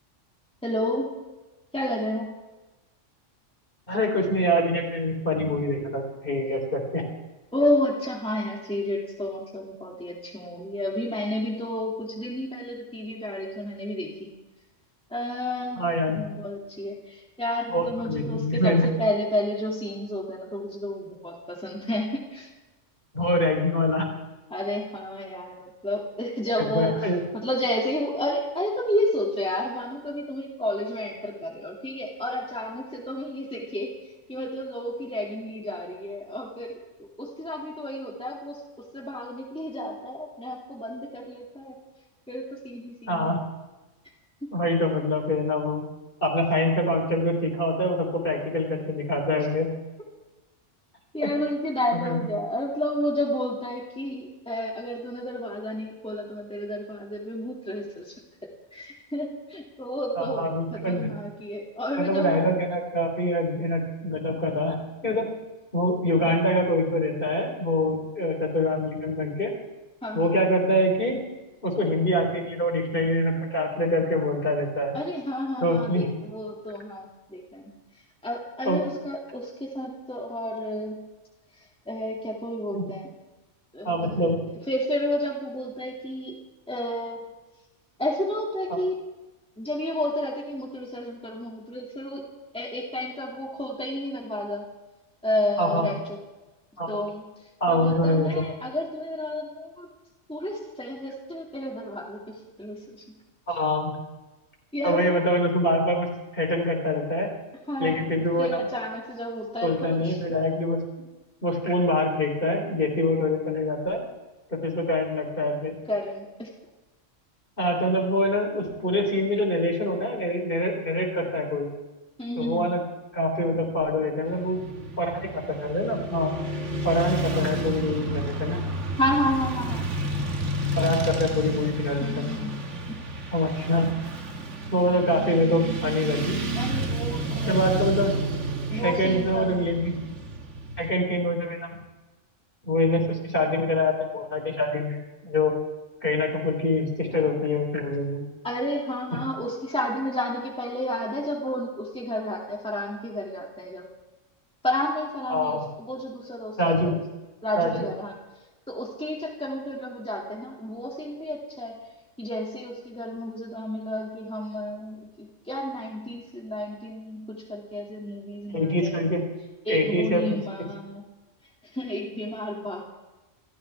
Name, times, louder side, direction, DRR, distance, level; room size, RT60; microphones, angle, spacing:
voice 1, 0.6-1.2 1.7-2.3 7.5-14.3 15.1-15.8 16.1-18.7 19.0-22.5 24.5-27.0 27.3-33.9 34.3-38.6 38.9-41.7 42.3-43.3 44.4-44.5 51.1-58.2 58.7-62.5 66.1-66.3 70.0-70.3 74.9-77.7 78.2-81.0 81.9-83.1 83.7-84.3 84.7-86.3 86.7-87.2 88.0-88.9 89.6-92.3 92.5-94.6 95.2-96.2 96.9-97.2 97.7-99.9 100.3-103.0 104.7-105.3 107.7-108.0 108.4-110.2 115.9-116.5 122.2-122.7 129.0-129.8 132.0-132.6 136.6-137.9 138.7-139.6 148.4-153.9 154.6-157.0 157.4-158.2 158.7-161.8 162.2-169.1 169.6-171.0 171.7-172.8, left 1 dB, 5° left, -2 dB, 2.5 m, -31 dB
voice 2, 3.9-7.1 15.8-16.2 17.7-18.9 23.1-24.1 26.6-27.2 43.1-43.4 44.5-45.9 46.2-49.7 51.9-52.2 60.2-61.1 62.0-65.3 65.7-69.5 70.1-71.2 71.6-75.0 75.6-76.1 78.6-78.8 82.7-82.9 83.8-84.4 95.6-95.9 96.8-96.9 97.6-98.4 103.5-104.0 104.8-107.3 107.8-108.5 109.6-110.9 111.4-114.0 114.5-115.8 117.6-121.7 122.4-122.8 123.1-124.6 125.0-126.4 126.8-128.7 130.7-132.3 133.3-133.9 134.7-136.5 137.3-138.2 138.7-140.2 140.8-141.9 142.6-145.5 146.0-148.3 149.1-149.2 155.3-155.7 156.6-157.0 157.6-157.9 168.5-169.3 169.7-170.7, left 1 dB, 45° left, 0 dB, 4.2 m, -25 dB
Motorcycle / Traffic noise roadway noise, 124.3-140.9, right 1 dB, 70° right, 1.8 m, -31 dB
28.5 x 14.0 x 3.6 m, 1.1 s
omnidirectional pair, 1.3 m